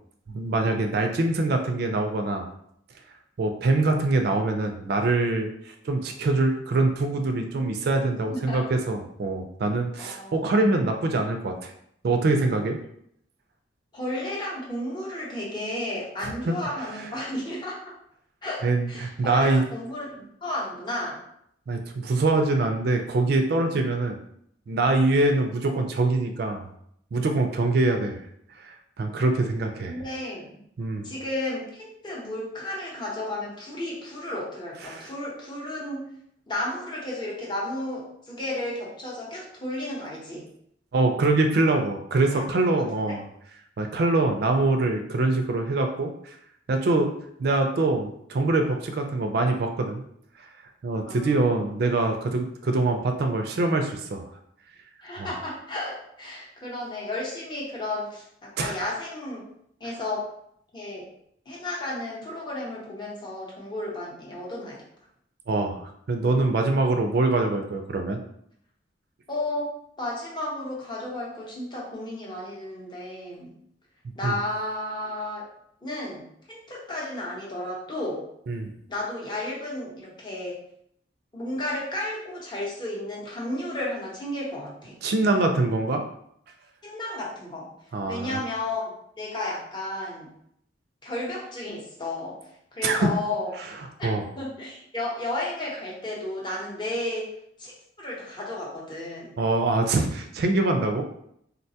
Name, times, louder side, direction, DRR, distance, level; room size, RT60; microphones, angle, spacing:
voice 1, 0.3-2.5 3.4-11.7 12.0-12.8 16.2-16.5 18.6-19.6 21.7-24.2 24.7-26.7 27.1-28.2 28.6-29.9 30.8-31.1 34.8-35.1 40.9-43.2 43.8-46.4 46.7-47.1 47.4-50.0 50.8-54.2 55.2-55.3 58.6-58.8 65.5-68.2 74.2-74.3 78.5-78.7 85.0-86.0 87.9-88.4 92.8-93.1 93.6-93.7 94.0-94.2 99.4-101.0, right 2 dB, 55° right, 4 dB, 0.3 m, -24 dB
voice 2, 8.3-8.6 10.0-10.4 13.9-17.8 18.4-21.2 29.8-30.6 31.0-36.0 36.5-40.5 42.3-42.4 42.7-43.2 51.0-51.5 55.0-59.4 59.8-60.3 60.7-61.1 61.5-64.8 69.3-69.7 70.0-73.5 74.1-75.4 75.8-78.2 78.9-80.6 81.3-85.0 86.8-87.7 88.1-88.8 89.2-90.3 91.0-92.4 92.7-93.5 94.0-94.1 94.4-97.3 97.6-99.3, left 1 dB, 25° left, -5 dB, 0.7 m, -33 dB
3.9 x 2.2 x 2.7 m, 0.71 s
head